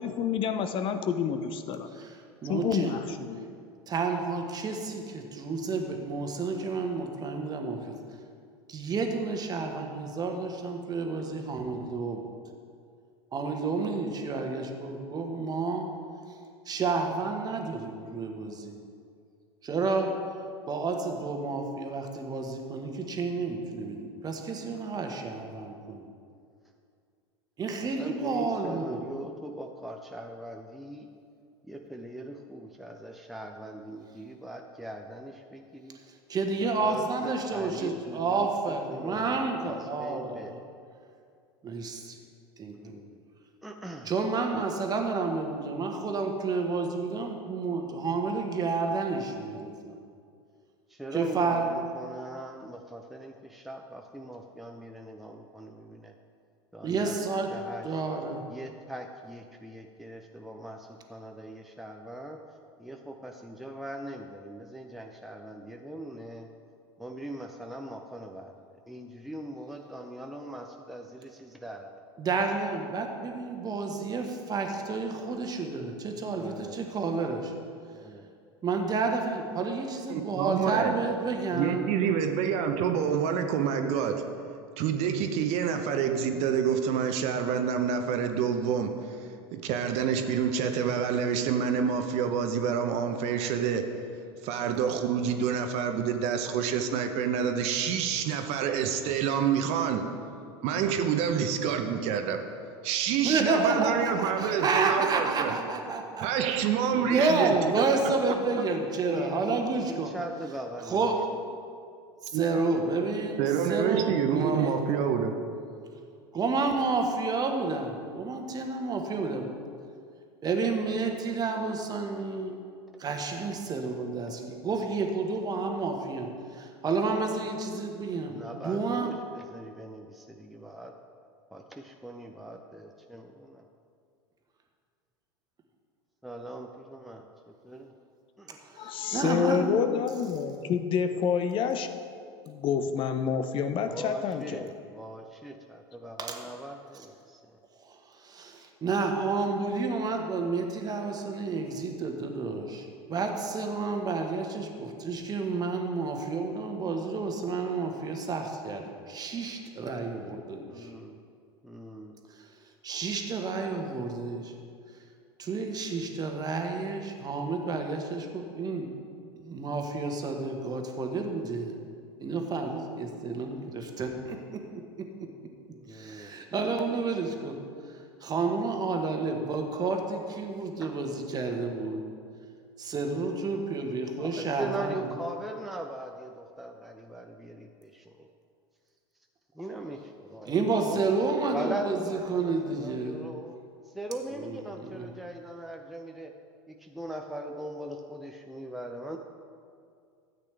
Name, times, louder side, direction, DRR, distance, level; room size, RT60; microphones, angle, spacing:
voice 1, 0.0-1.9 2.5-3.5 138.8-141.9 142.5-144.4, left 7 dB, 40° left, 9 dB, 0.6 m, -28 dB
voice 2, 1.9-3.0 3.9-7.9 8.7-12.2 13.3-15.9 16.7-18.8 19.6-20.1 20.7-26.1 27.6-29.0 36.3-40.6 41.6-42.2 42.6-43.0 44.0-50.0 51.1-51.7 56.8-57.5 57.8-58.4 72.2-77.5 78.6-81.9 103.2-106.6 107.0-110.1 110.9-111.2 112.2-114.8 116.3-119.5 120.4-122.6 123.0-129.1 138.7-139.8 146.2-146.4 147.8-160.9 162.8-164.5 165.4-168.9 169.4-171.8 172.2-174.4 175.0-175.1 175.9-177.6 177.8-177.9 178.2-182.0 182.8-185.0 190.5-192.0 192.3-193.2 194.4-194.6 194.9-195.1, right 4 dB, 30° right, 4 dB, 1.3 m, -30 dB
voice 3, 27.8-31.1 31.6-36.0 36.6-40.6 42.7-43.2 43.6-44.1 44.5-44.7 50.9-56.1 56.7-57.2 57.5-58.0 58.5-62.4 62.8-66.5 67.0-71.9 76.3-76.9 77.9-78.3 106.9-107.5 109.1-111.1 128.3-130.9 131.5-133.7 136.2-137.2 137.7-137.9 138.4-138.6 143.9-147.0 160.7-161.2 161.6-162.2 175.8-176.5 180.8-180.9 184.2-188.3 189.5-190.5 190.8-191.1 191.5-193.6 193.8-196.3 196.7-199.2, right 1 dB, ahead, 2 dB, 0.6 m, -41 dB
voice 4, 80.1-81.0 81.5-84.4 84.8-94.1 94.4-100.1 100.6-102.4 102.8-105.6 106.2-107.8 112.3-112.5 113.4-115.4, right 7 dB, 50° right, 6 dB, 0.9 m, -27 dB
13.0 x 8.5 x 3.4 m, 2.3 s
figure-of-eight pair, 80°, 14 cm